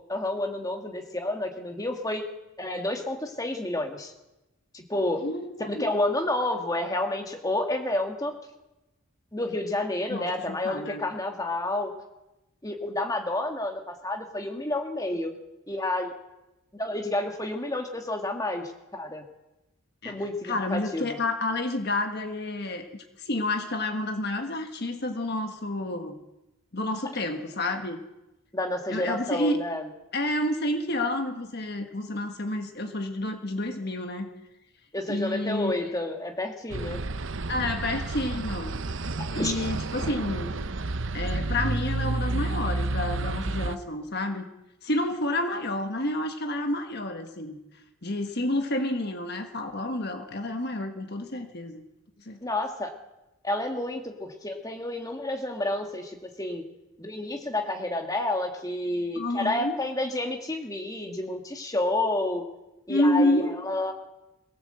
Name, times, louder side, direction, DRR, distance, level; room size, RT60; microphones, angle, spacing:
voice 1, 0.1-2.2 2.6-4.1 4.7-5.2 5.6-8.3 9.3-11.9 12.6-15.3 15.7-16.1 16.7-19.2 20.0-21.2 28.5-29.9 34.9-37.0 39.3-39.5 40.0-40.1 52.4-52.9 53.4-56.6 57.0-62.4 62.9-63.9, left 1 dB, 15° left, 4 dB, 1.9 m, -30 dB
voice 2, 5.2-5.9 10.1-11.0 20.0-26.2 26.7-28.0 28.9-29.6 30.1-34.3 35.1-36.0 37.5-40.5 41.1-44.5 44.8-47.6 48.0-51.8 52.2-52.4 59.1-59.8 62.9-63.6, left 1 dB, 50° left, 6 dB, 1.4 m, -29 dB
sound 1, 36.7-43.8, right 2 dB, 60° right, 0.8 m, -30 dB
22.0 x 17.5 x 7.9 m, 0.96 s
head